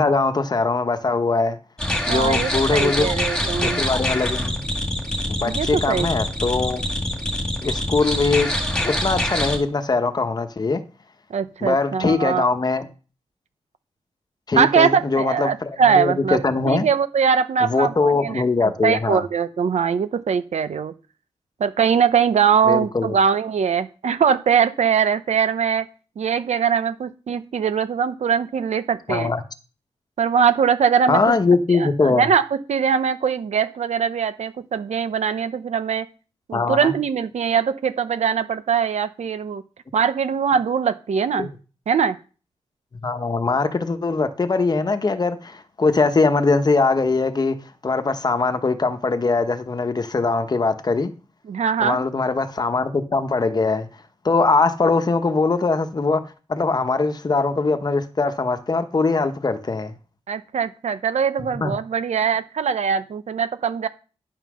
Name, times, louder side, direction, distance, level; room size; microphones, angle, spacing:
voice 1, 0.0-1.6 2.1-3.1 3.6-4.6 5.3-6.8 7.6-8.5 8.8-10.8 11.6-12.9 14.5-15.7 15.9-16.9 17.6-19.2 22.7-23.1 29.1-29.4 31.1-32.3 36.5-36.9 41.4-41.5 43.0-47.6 47.8-51.1 51.8-53.9 54.2-56.2 56.5-59.9 61.6-61.7, left 3 dB, 35° left, 1.1 m, -21 dB
sound 1, 1.8-9.6, left 1 dB, 5° left, 2.2 m, -25 dB
voice 2, 2.1-3.8 5.5-6.1 11.3-12.5 14.5-20.9 21.6-25.9 26.2-29.3 30.2-31.3 31.7-36.1 36.5-39.6 39.9-41.5 41.9-42.2 51.5-52.0 60.3-63.9, right 7 dB, 85° right, 0.9 m, -21 dB
10.5 x 5.7 x 6.3 m
wide cardioid pair, 135°, 11 cm